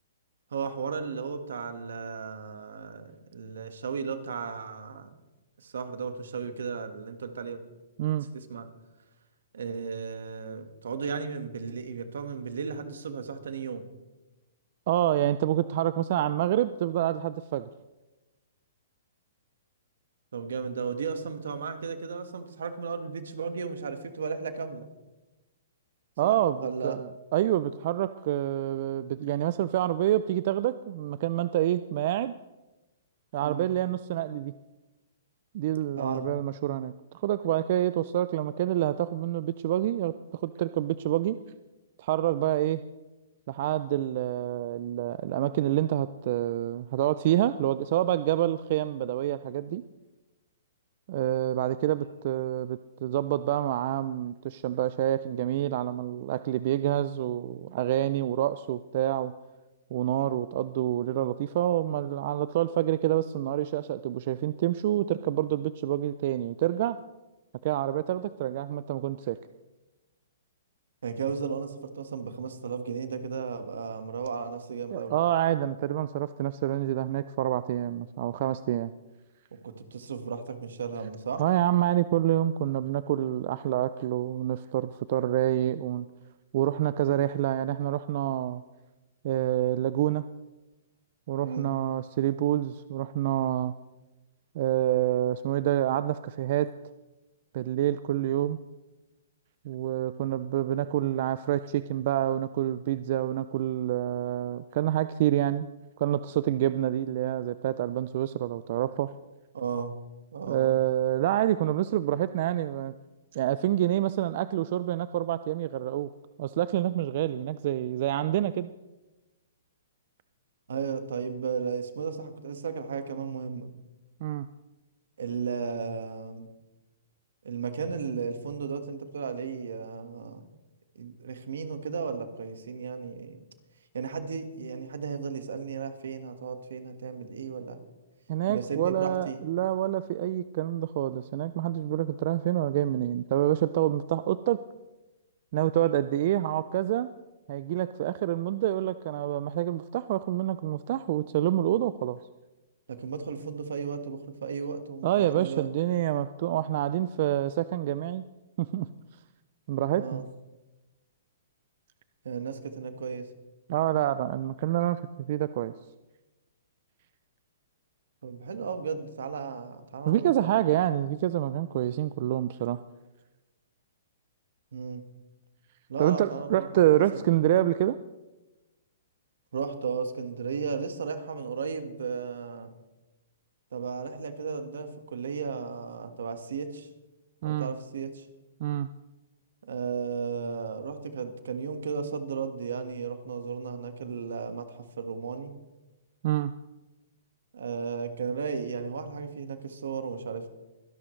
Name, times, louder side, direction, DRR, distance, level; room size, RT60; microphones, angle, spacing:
voice 1, 0.5-5.1 5.6-7.6 8.3-8.7 9.5-13.9 20.3-24.9 26.2-27.0 33.4-33.7 36.0-36.3 51.8-51.9 71.0-75.1 79.6-81.4 91.4-91.7 109.5-110.0 110.3-110.8 120.7-123.7 125.2-126.5 127.4-130.5 130.9-133.4 133.9-137.8 138.5-139.4 152.9-155.7 160.0-160.2 162.2-163.3 168.2-170.6 174.7-175.0 175.9-177.2 179.5-182.7 183.7-186.9 187.4-188.3 189.6-195.5 197.5-200.5, right 5 dB, 80° right, 8 dB, 1.6 m, -34 dB
voice 2, 14.9-17.7 26.2-32.3 33.3-34.5 35.5-41.4 42.0-42.8 43.5-49.8 51.1-59.3 59.9-67.0 67.6-69.4 74.9-78.9 81.4-86.1 86.5-88.6 89.2-90.3 91.3-93.7 94.5-96.7 97.5-98.6 99.6-105.7 106.0-109.1 110.5-112.9 113.3-116.1 116.4-118.7 124.2-124.5 138.3-144.6 145.5-147.1 147.5-152.2 155.0-158.3 158.6-158.9 159.7-160.2 163.7-165.7 170.1-172.8 176.0-178.0 187.4-187.7 188.6-188.9 196.2-196.5, right 12 dB, 45° right, 14 dB, 0.4 m, -27 dB
24.0 x 11.0 x 3.2 m, 1.1 s
hypercardioid pair, 155°, 0 cm